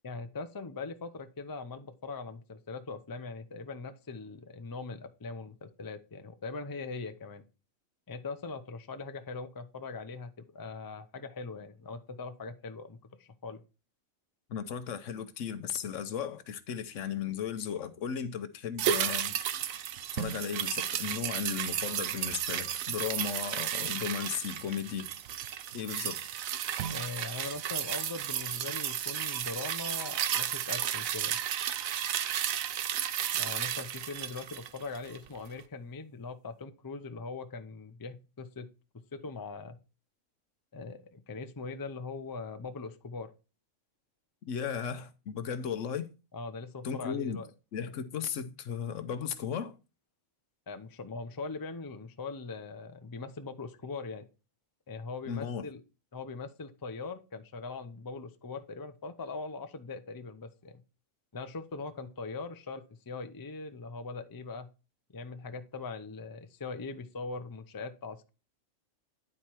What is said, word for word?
يعني انت مثلا بقالي فترة كده عمال بتفرج على مسلسلات وأفلام، يعني تقريبا نفس ال- النوع من الأفلام والمسلسلات يعني، وتقريبا هي هي كمان. يعني انت مثلا لو ترشح لي حاجة حلوة ممكن أتفرج عليها، تبقى حاجة حلوة يعني. لو انت تعرف حاجات حلوة ممكن ترشحها لي. انا اتفرجت على حلو كتير، بس الاذواق بتختلف يعني من ذوق لذوقك. قول لي انت بتحب آه، تتفرج على ايه بالظبط؟ النوع المفضل بالنسبه لك دراما، رومانسي، كوميدي، ايه بالظبط؟ آه، يعني أنا مثلا الأفضل بالنسبة لي يكون دراما ناحية أكشن كده. يعني مثلا في فيلم دلوقتي بتفرج عليه اسمه أمريكان ميد، اللي هو بتاع توم كروز، اللي هو كان بيحكي قصة قصته مع آه، كان اسمه ايه ده، اللي هو بابلو اسكوبار. ياه بجد والله؟ اه ده لسه توم بتفرج عليه كروز دلوقتي. بيحكي قصه آه، بابلو سكوار؟ آه، مش ما هو مش هو اللي بيعمل، مش هو اللي آه، بيمثل بابلو اسكوبار يعني. آه، هو امال؟ بيمثل هو بيمثل طيار كان شغال عند بابلو اسكوبار تقريبا. اتفرجت على اول عشر دقائق تقريبا بس يعني. اللي انا شفته اللي هو كان طيار اشتغل في سي اي اي، اللي هو بدأ ايه بقى، يعمل حاجات تبع السي اي اي، بيصور منشآت عسكرية.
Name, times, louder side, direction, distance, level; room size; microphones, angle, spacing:
voice 1, 0.0-7.4 8.1-13.6 26.9-31.4 33.3-38.7 39.1-39.8 40.7-43.3 46.3-47.5 50.7-54.2 54.9-55.8 56.1-60.8 61.3-64.7 65.1-68.3, left 4 dB, 25° left, 0.5 m, -41 dB
voice 2, 14.5-19.4 20.1-25.1 25.7-26.2 44.5-46.1 46.8-47.4 47.7-49.7 55.3-55.6, left 7 dB, 70° left, 1.0 m, -35 dB
sound 1, 18.8-35.3 35.6-35.7, right 10 dB, 80° right, 1.1 m, -33 dB
9.9 x 4.3 x 4.6 m
omnidirectional pair, 1.4 m